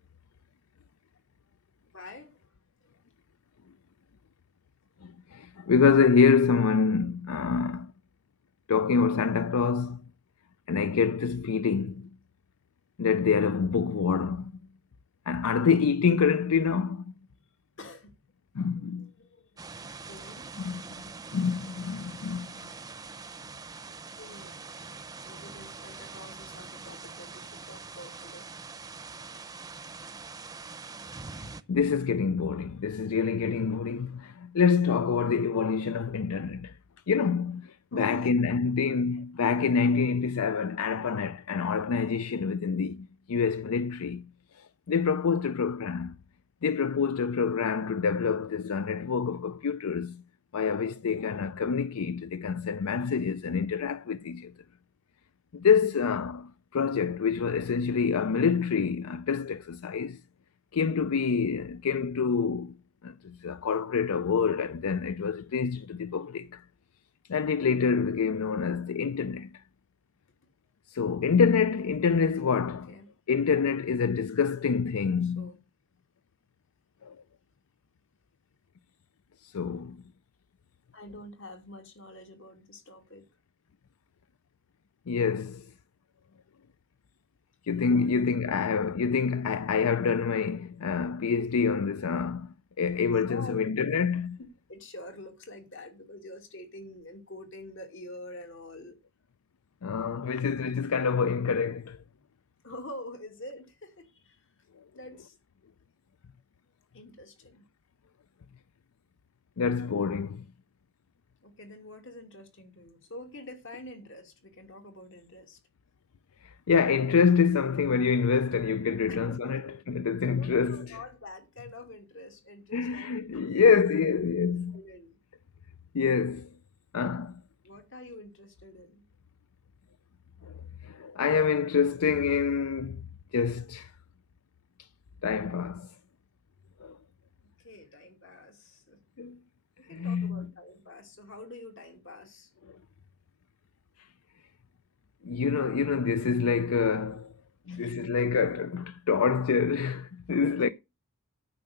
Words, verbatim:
Why? Because I hear someone uh, talking about Santa Claus, and I get this feeling that they are a bookworm. And are they eating currently now? Hmm. Hmm. Maybe then Santa Claus is not the topic that we should talk about today. This is getting boring. This is really getting boring. Let's talk about the evolution of internet. You know, back in nineteen back in nineteen eighty-seven, ARPANET, an organization within the U S military, they proposed a program. They proposed a program to develop this uh, network of computers via which they can uh, communicate, they can send messages and interact with each other. This uh, project, which was essentially a military uh, test exercise, came to be came to uh, this uh, corporate uh, world, and then it was released into the public, and it later became known as the internet. So, internet, internet is what? Okay. Internet is a disgusting thing. So, So, I don't have much knowledge about this topic. yes, you think you think I have you think I, I have done my uh, PhD on this uh, e- emergence of Yeah, internet? it sure looks like that because you're stating and quoting the year and all. Uh, which is which is kind of incorrect. Oh, is it? That's interesting. That's boring. Okay, then what is interesting to you? So, okay, define interest. We can talk about interest. Yeah, interest is something when you invest and you get returns on it. That is No, no, no, interest. not that kind of interest. Interest like Yes, what are yes, you yes, interested in? yes. Huh? What are you interested in? I am interested in just time pass. Okay, time pass. We can talk about time pass. So, how do you time pass? You know, you know, this is like a, this is like a t- t- torture. This is like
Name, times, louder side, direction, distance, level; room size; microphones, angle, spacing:
voice 1, 1.9-2.4 2.8-2.9 5.0-5.1 17.7-18.1 18.5-18.7 19.0-20.5 23.9-25.0 25.2-28.5 37.9-38.8 39.2-39.5 55.7-56.1 72.7-73.1 75.2-75.6 80.9-83.3 87.7-88.5 93.1-93.9 94.7-99.0 102.6-104.5 104.9-105.3 106.9-107.6 111.4-115.6 119.1-119.4 120.4-123.7 124.7-125.2 127.6-129.0 137.6-139.0 139.8-142.5 147.7-148.1 150.6-150.7, left 1 dB, 60° left, 2.7 m, -46 dB
voice 2, 5.0-7.9 8.7-10.0 10.7-12.1 13.0-14.5 15.3-17.1 18.6-19.1 20.6-20.8 21.3-22.5 31.7-36.8 37.1-44.3 44.6-46.2 46.6-50.2 50.5-54.5 55.5-56.4 56.7-60.2 60.7-62.8 63.0-66.6 67.3-69.5 70.9-72.9 73.3-75.5 77.0-77.1 79.4-80.0 85.1-85.7 87.7-94.3 99.8-102.0 109.6-110.4 116.4-121.0 122.7-124.8 125.9-126.5 126.9-127.4 130.4-130.5 130.8-133.0 133.3-133.9 135.2-135.9 136.8-136.9 139.2-139.4 139.9-140.5 145.2-147.3 147.7-150.7, left 6 dB, 80° left, 0.5 m, -26 dB
sound 1, 19.6-31.6, right 4 dB, 15° right, 0.6 m, -44 dB
9.3 x 6.7 x 6.6 m
head